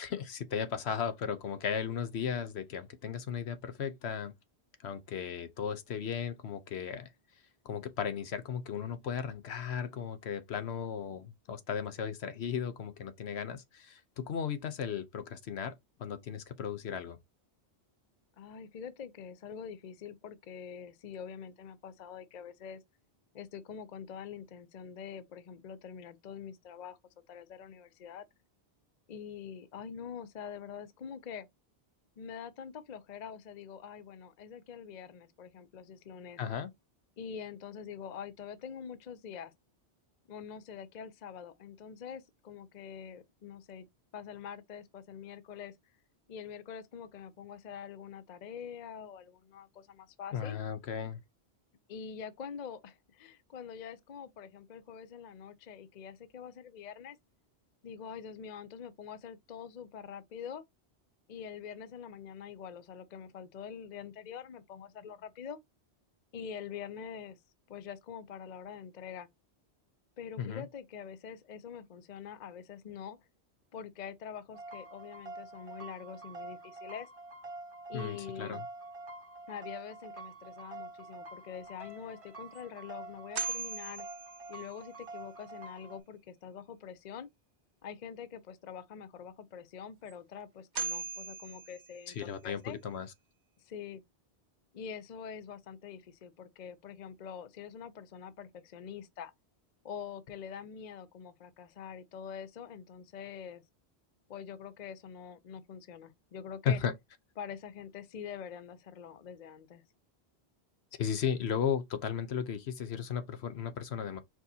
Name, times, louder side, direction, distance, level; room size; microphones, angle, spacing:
voice 1, 0.0-4.4 4.8-7.1 7.6-15.7 16.0-17.2 36.4-36.7 50.3-51.2 70.4-70.6 77.9-78.6 92.1-93.1 106.6-106.9 111.0-114.2, left 7 dB, 75° left, 1.0 m, -35 dB
voice 2, 18.4-22.8 23.3-27.0 27.3-28.2 29.1-31.5 32.2-36.4 37.2-39.5 40.3-43.9 44.1-45.7 46.3-50.6 51.9-57.2 57.8-60.6 61.3-65.6 66.3-67.4 67.7-69.3 70.2-73.2 73.7-77.1 77.9-78.6 79.5-84.1 84.5-87.3 87.8-92.8 93.6-94.0 94.7-99.3 99.8-103.6 104.3-106.8 107.4-109.8, left 7 dB, 50° left, 0.6 m, -45 dB
sound 1, 74.5-86.0, right 2 dB, 35° right, 0.7 m, -47 dB
sound 2, 81.9-82.0 82.5-82.6 83.4-85.0 90.1-90.2 90.8-92.4, right 5 dB, 85° right, 1.1 m, -39 dB
4.7 x 3.9 x 2.7 m
omnidirectional pair, 1.1 m